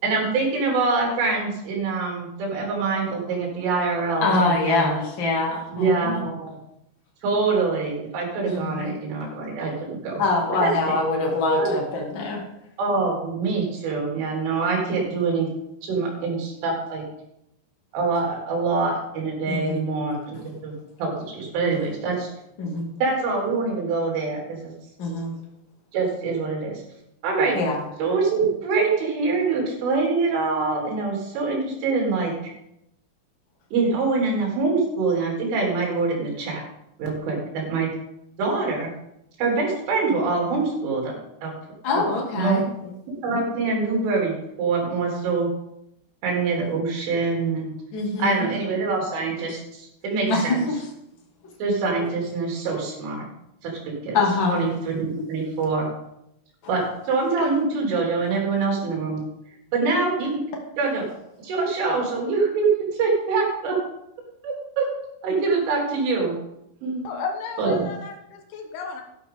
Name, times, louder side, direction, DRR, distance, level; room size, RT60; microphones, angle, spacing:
voice 1, 0.0-5.0 5.7-6.6 7.2-10.2 10.6-10.7 11.6-11.8 12.8-15.5 15.8-17.0 17.9-20.7 21.0-22.3 23.0-24.7 25.9-26.8 27.2-27.6 28.0-32.5 33.7-36.6 37.0-37.9 38.4-38.9 39.4-41.1 41.4-41.5 41.9-42.0 42.3-42.6 43.2-45.5 46.2-47.7 48.2-50.6 51.6-53.3 53.6-54.2 54.5-55.9 56.7-59.2 59.7-60.3 60.8-61.1 61.4-62.7 62.9-63.8 64.4-64.9 65.2-66.3 66.8-67.1 67.6-67.9, right 4 dB, 85° right, -2 dB, 5.8 m, -24 dB
voice 2, 4.2-6.3 8.5-8.9 10.2-12.4 14.6-15.0 19.5-19.8 22.6-22.9 25.0-25.3 27.5-27.8 41.8-42.9 47.9-48.5 50.3-50.8 54.1-54.6, left 2 dB, 35° left, -1 dB, 2.3 m, -24 dB
voice 3, 67.1-69.0, left 5 dB, 75° left, 4 dB, 3.6 m, -33 dB
13.0 x 12.5 x 3.8 m, 0.82 s
omnidirectional pair, 5.5 m